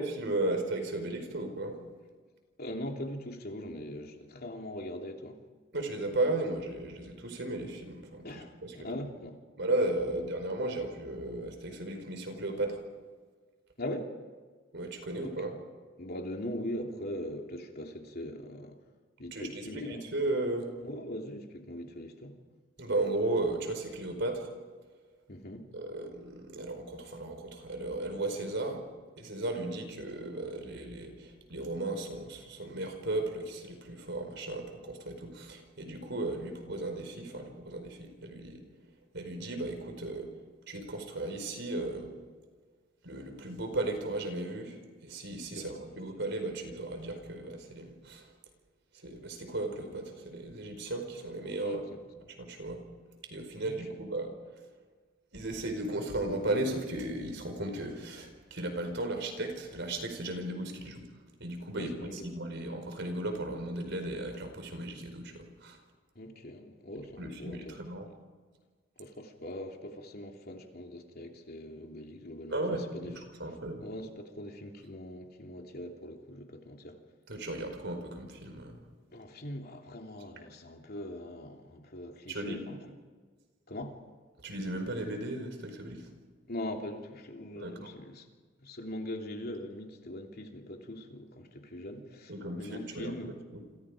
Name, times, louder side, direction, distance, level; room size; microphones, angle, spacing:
voice 1, 0.0-1.8 5.7-8.9 9.6-12.8 14.7-15.5 19.3-20.8 22.8-24.5 25.7-28.8 29.2-38.6 39.1-40.3 40.7-42.1 43.0-48.3 49.0-51.8 52.3-52.8 53.3-54.3 55.3-61.0 61.4-65.8 67.2-68.1 72.5-73.9 77.3-78.8 82.3-82.6 84.4-86.1 87.5-87.9 92.3-93.1, right 2 dB, 65° right, 4.9 m, -35 dB
voice 2, 2.6-5.4 8.2-9.4 13.8-14.1 15.2-15.5 16.0-18.8 19.2-20.0 20.8-22.4 25.3-25.6 45.5-45.7 51.6-51.8 53.6-53.7 61.7-62.3 66.1-67.8 69.0-73.1 73.8-77.0 79.1-82.9 83.7-84.0 86.5-88.3 88.6-92.3 92.6-93.3, left 1 dB, 55° left, 3.1 m, -41 dB
28.5 x 26.5 x 5.1 m
head